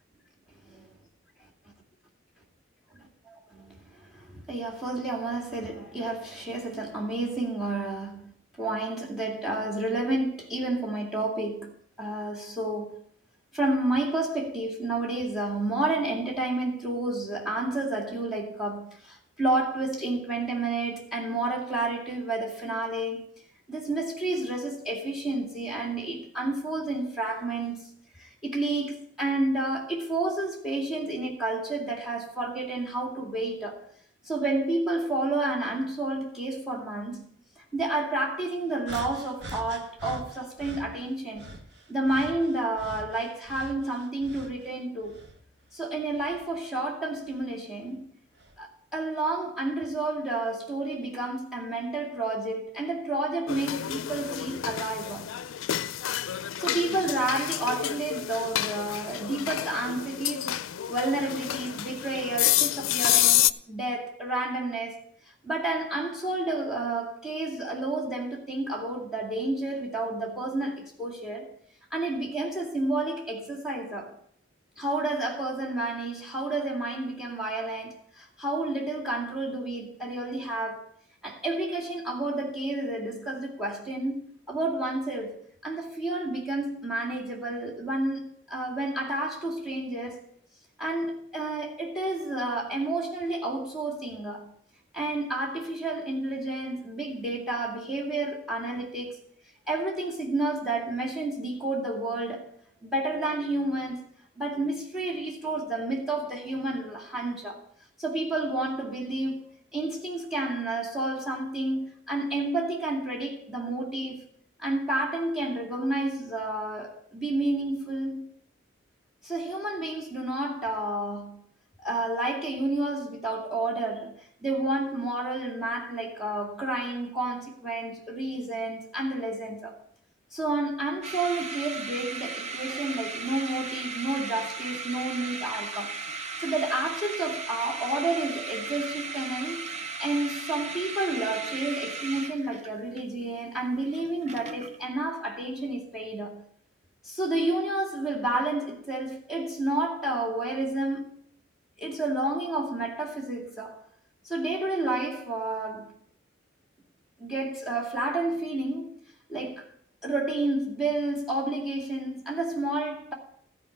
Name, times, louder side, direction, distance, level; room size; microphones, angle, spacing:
voice 1, 3.3-8.3 8.6-11.7 12.0-13.0 13.5-23.2 23.7-27.9 28.1-33.8 34.2-37.2 37.7-41.5 41.9-45.2 45.7-48.0 48.6-55.3 56.6-60.6 60.9-65.0 65.4-71.5 71.9-74.1 74.8-80.8 81.2-90.2 90.8-94.5 94.9-99.2 99.7-102.5 102.8-104.0 104.4-107.6 108.0-109.4 109.7-114.3 114.6-118.2 119.2-121.4 121.8-124.1 124.4-129.8 130.3-136.0 136.4-139.7 140.0-146.4 147.0-151.1 151.8-153.8 154.2-155.9 157.2-158.9 159.3-159.7 160.0-163.1, right 2 dB, ahead, 2.3 m, -30 dB
sound 1, 38.9-40.9 41.4-44.7 45.0-46.5 47.3-47.4 48.4-48.6, right 1 dB, 60° right, 1.3 m, -43 dB
sound 2, 53.5-63.5, left 13 dB, 90° left, 0.4 m, -28 dB
sound 3, 131.0-144.9, right 4 dB, 35° right, 0.8 m, -36 dB
13.5 x 4.7 x 8.6 m
head